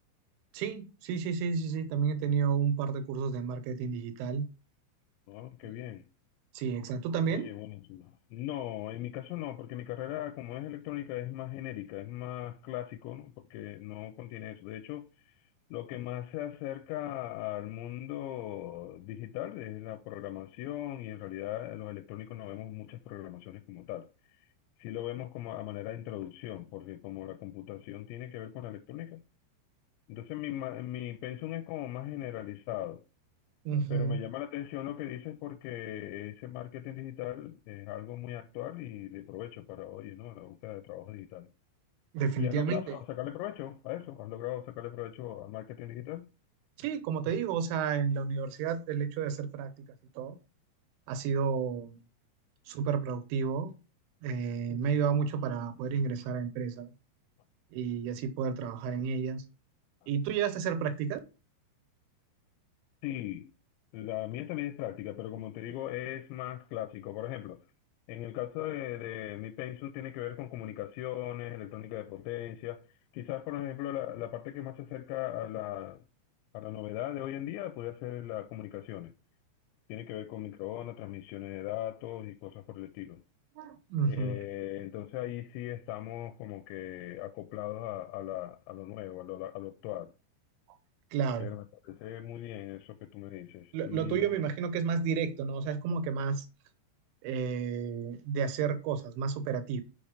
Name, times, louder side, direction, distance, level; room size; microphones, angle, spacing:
voice 1, 0.5-4.5 5.6-5.7 6.5-7.5 33.7-34.2 42.1-43.0 46.8-49.9 50.2-50.4 51.1-52.0 52.7-53.7 54.2-56.9 57.7-59.4 60.1-61.2 83.6-84.4 91.1-91.5 93.7-96.5 97.2-99.8, right 6 dB, 85° right, 3.2 m, -31 dB
voice 2, 5.3-6.1 7.3-15.3 15.7-24.1 24.8-29.2 30.1-33.0 33.9-41.5 42.4-46.3 63.0-63.5 63.9-67.6 68.1-72.8 73.1-76.0 76.5-79.1 79.9-83.2 84.1-90.1 91.4-94.4, left 14 dB, 85° left, 2.8 m, -39 dB
6.7 x 4.3 x 5.0 m
omnidirectional pair, 5.3 m